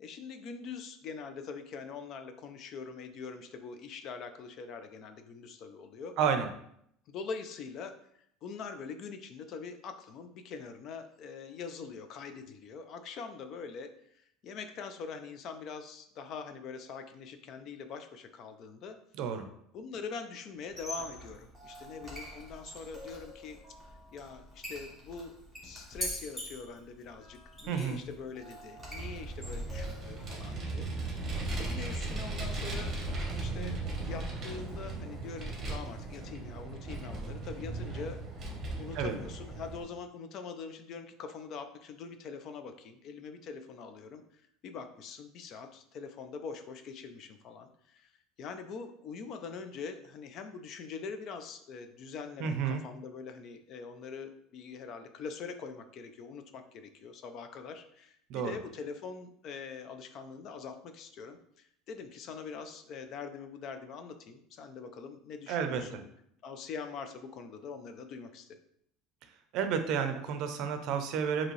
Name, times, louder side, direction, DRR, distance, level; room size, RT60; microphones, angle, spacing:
voice 1, 0.0-6.2 7.1-19.0 19.7-23.6 24.1-25.3 25.6-32.9 33.4-38.2 38.7-44.2 44.6-48.1 48.4-66.1 66.4-68.6, left 5 dB, 40° left, 9 dB, 0.4 m, -43 dB
voice 2, 19.1-19.5 27.7-28.0 39.0-39.1 52.4-52.8 58.3-58.5 65.5-66.0 69.5-71.5, right 7 dB, 55° right, 8 dB, 0.5 m, -31 dB
Squeak, 20.6-30.3, equal, 5° left, 1.3 m, -44 dB
Vehicle, 28.9-39.8, right 2 dB, 25° right, 1.1 m, -37 dB
5.0 x 2.8 x 3.1 m, 0.71 s
cardioid pair, 155°, 0 cm